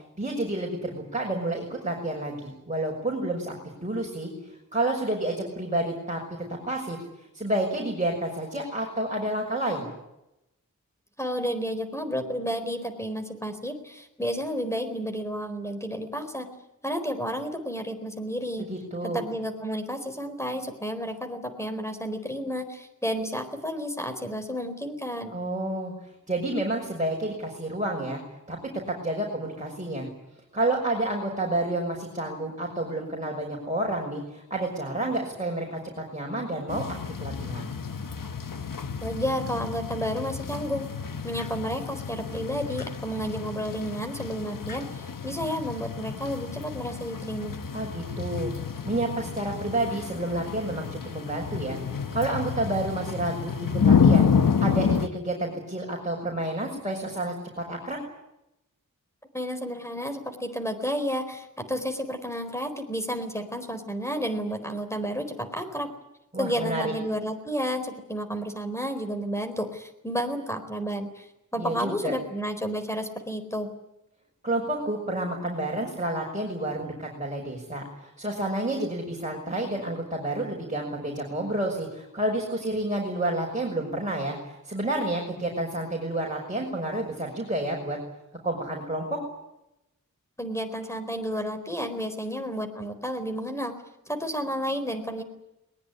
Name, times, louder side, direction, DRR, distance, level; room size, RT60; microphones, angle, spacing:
voice 1, 0.2-6.2 6.5-9.9 18.7-19.2 25.3-25.9 26.3-28.2 28.5-30.1 30.5-37.7 47.7-48.5 48.8-58.0 66.3-66.9 71.6-72.2 74.4-88.0 88.4-89.2, right 1 dB, 25° right, -1 dB, 6.0 m, -30 dB
voice 2, 11.2-16.5 16.8-18.7 19.0-25.4 39.0-40.9 41.2-47.6 59.3-65.9 66.4-71.3 71.5-73.7 90.4-93.7 94.1-95.2, equal, 10° left, 7 dB, 4.2 m, -31 dB
sound 1, 36.7-55.1, left 6 dB, 85° left, 1.3 m, -29 dB
22.0 x 20.5 x 9.9 m, 0.89 s
wide cardioid pair, 90°, 32 cm